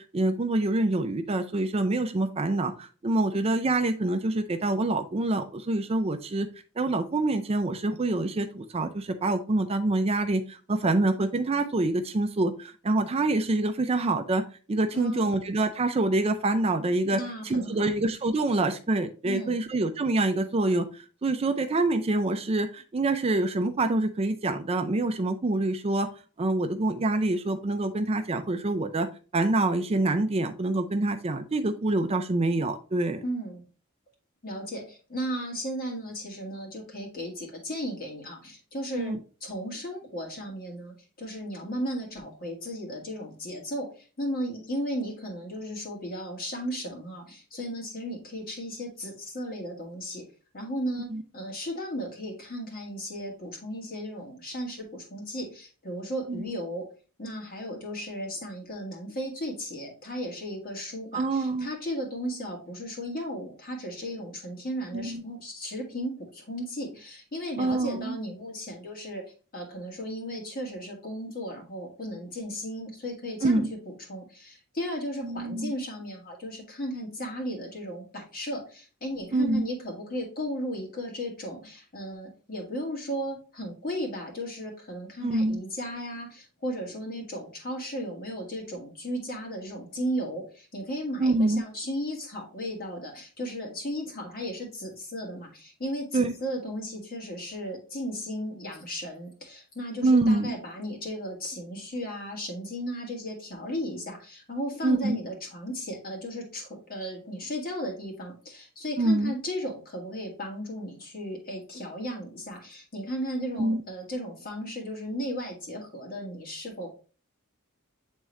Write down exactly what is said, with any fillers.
也工作游刃有余的，所以说没有什么烦恼。那么我觉得压力可能就是给到我老公了，所以说我其实在我老公面前我是会有一些吐槽，就是把我工作当中的压力和烦闷会跟他做一个倾诉，然后他也是一个非常好的一个听众，我觉得他是我的一个烦恼的一个倾诉的一个树洞了，是可以对，可以说有这么样一个作用。所以说在他面前我是应该是有什么话都是可以讲的，没有什么顾虑说，嗯，我的工压力说不能够跟他讲，或者说我的烦恼一些难点不能够跟他讲，这个顾虑我倒是没有，对。嗯，了解。那现在呢，其实呢，就可以给几个建议给你啊，就是嗯。从生活上面呢，就是你要慢慢地找回自己的这种节奏。那么因为你可能就是说比较伤神啊，所以呢，其实你可以吃一些紫色类的东西，然后呢，嗯。呃，适当地可以看看一些补充一些这种膳食补充剂，比如说鱼嗯。油。那还有就是像一个南非醉茄，它也是一个舒缓，哦。它这个东西啊，不是说药物，它只是一种纯天然的食嗯。物食品补充剂。因为了解到哦。你目前就是，呃，可能说因为确实是工作，然后不能静心，所以可以这样嗯。去补充。第二就是环境嗯。上面哈，就是看看家里的这种摆设，哎，你看看嗯。你可不可以购入一个这种，呃，也不用说很贵吧，就是可能看看宜嗯。家呀，或者说那种超市有没有这种居家的这种精油，你可以买一个嗯。像薰衣草味道的，就是薰衣草它也是紫色的嘛，因为紫对。色的东西确实是静心养神，那就是大概嗯。把你这个情绪啊、神经啊这些调理一下，然后放在你嗯。的床前呃，就是床呃，你睡觉的地方。所以看嗯。看这种可不可以帮助你去，哎，调养一下，你看看这种嗯。呃，这种方式就是内外结合的，你是否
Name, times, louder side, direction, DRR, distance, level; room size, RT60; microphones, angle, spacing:
voice 1, 0.0-6.5 6.8-14.4 14.7-17.2 17.4-26.1 26.4-29.1 29.3-33.2 39.0-39.2 51.1-51.2 56.3-56.5 61.1-61.7 64.9-65.2 67.6-68.2 73.4-73.7 75.2-75.7 79.3-79.7 85.2-85.6 91.2-91.6 96.1-96.3 100.0-100.6 104.8-105.2 109.0-109.3 113.6-113.8, right 2 dB, 30° right, 8 dB, 0.4 m, -26 dB
voice 2, 14.9-15.4 17.1-17.9 19.2-19.6 33.2-33.6 34.4-39.1 39.4-43.9 44.2-50.2 50.5-51.1 51.3-56.9 57.2-116.9, equal, 45° left, 0 dB, 2.0 m, -35 dB
8.2 x 3.6 x 3.2 m, 0.37 s
head